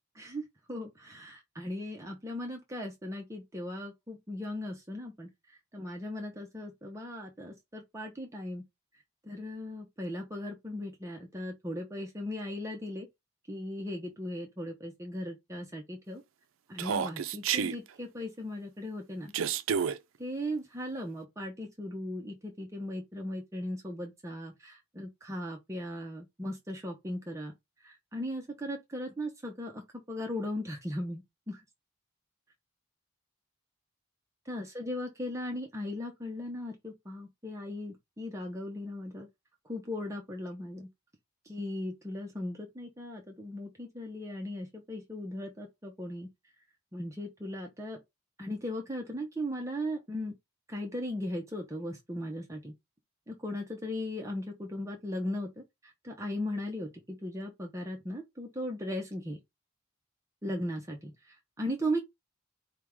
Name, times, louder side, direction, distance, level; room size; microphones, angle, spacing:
voice 1, 0.2-8.6 9.2-13.1 13.5-16.2 16.7-19.3 20.2-27.5 27.8-29.8 30.1-31.2 31.5-31.6 34.5-39.3 39.7-40.9 41.4-46.3 46.9-48.0 48.4-50.3 50.7-52.7 53.3-59.4 60.4-62.0, left 1 dB, 15° right, 0.6 m, -38 dB
Human voice, 16.8-17.8 19.3-20.0, right 7 dB, 80° right, 0.4 m, -29 dB
4.6 x 2.2 x 3.5 m
head